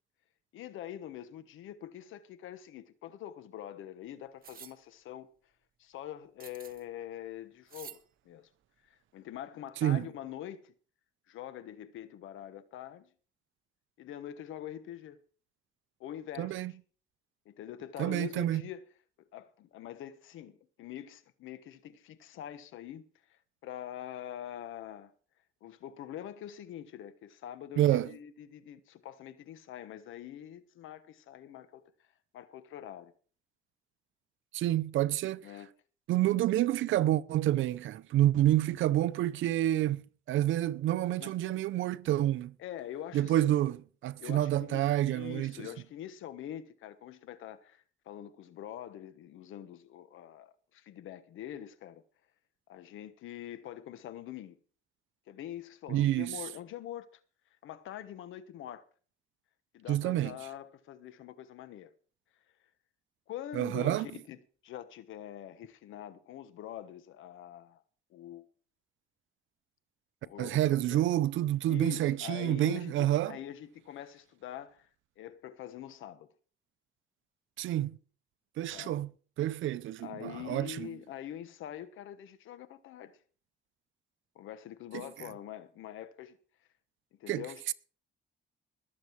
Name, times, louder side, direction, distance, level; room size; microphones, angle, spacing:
voice 1, 0.5-5.3 5.8-8.5 8.8-10.7 11.3-13.1 14.0-15.2 16.0-16.6 17.4-18.9 19.2-25.1 25.6-31.9 32.3-33.1 35.4-35.7 41.2-41.4 42.6-43.5 44.2-52.0 52.7-54.6 55.3-57.1 57.6-58.8 59.7-61.9 63.3-64.4 64.6-67.8 68.1-68.5 70.2-71.0 71.7-74.9 75.2-76.3 78.7-79.0 80.0-83.2 84.3-86.4 87.1-87.6, left 11 dB, 85° left, 1.2 m, -44 dB
sound 1, 4.4-4.7 6.4-6.8 7.7-8.0, right 8 dB, 45° right, 0.9 m, -49 dB
voice 2, 16.4-16.7 18.0-18.6 27.8-28.1 34.5-35.4 36.1-42.5 43.1-45.7 55.9-56.4 59.9-60.3 63.5-64.1 70.4-73.4 77.6-77.9 78.6-79.1 79.4-80.9 87.3-87.7, right 13 dB, 80° right, 0.7 m, -28 dB
20.0 x 7.6 x 4.7 m
cardioid pair, 90°, 20 cm